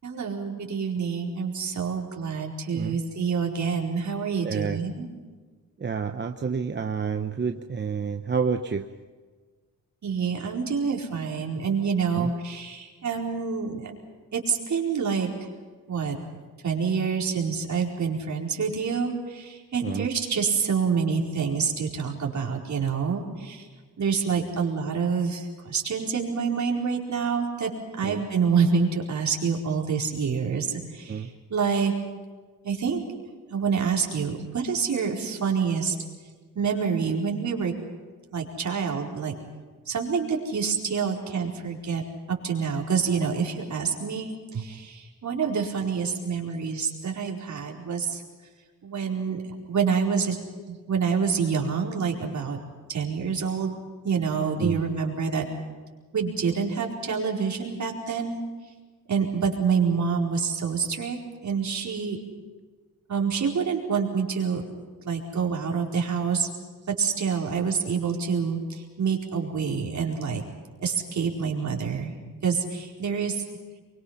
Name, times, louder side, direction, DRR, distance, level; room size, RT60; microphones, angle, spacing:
voice 1, 0.0-5.1 10.0-13.9 14.3-15.3 15.9-16.2 16.6-23.7 24.0-27.7 28.0-31.9 32.6-33.0 33.5-35.9 36.5-37.7 38.3-39.3 39.9-42.0 42.3-48.2 48.8-49.4 49.7-50.4 50.7-52.6 52.9-53.7 54.0-55.4 56.1-58.4 59.1-62.2 63.1-64.6 65.0-66.5 67.0-70.4 70.8-72.1 72.4-73.4, right 6 dB, 55° right, 0 dB, 4.6 m, -27 dB
voice 2, 4.4-4.8 5.8-8.9 12.1-12.3 19.8-20.1 28.0-28.2 31.1-31.3 54.6-54.8, right 5 dB, 30° right, 6 dB, 0.8 m, -29 dB
26.0 x 23.5 x 5.8 m, 1.5 s
wide cardioid pair, 175°, 34 cm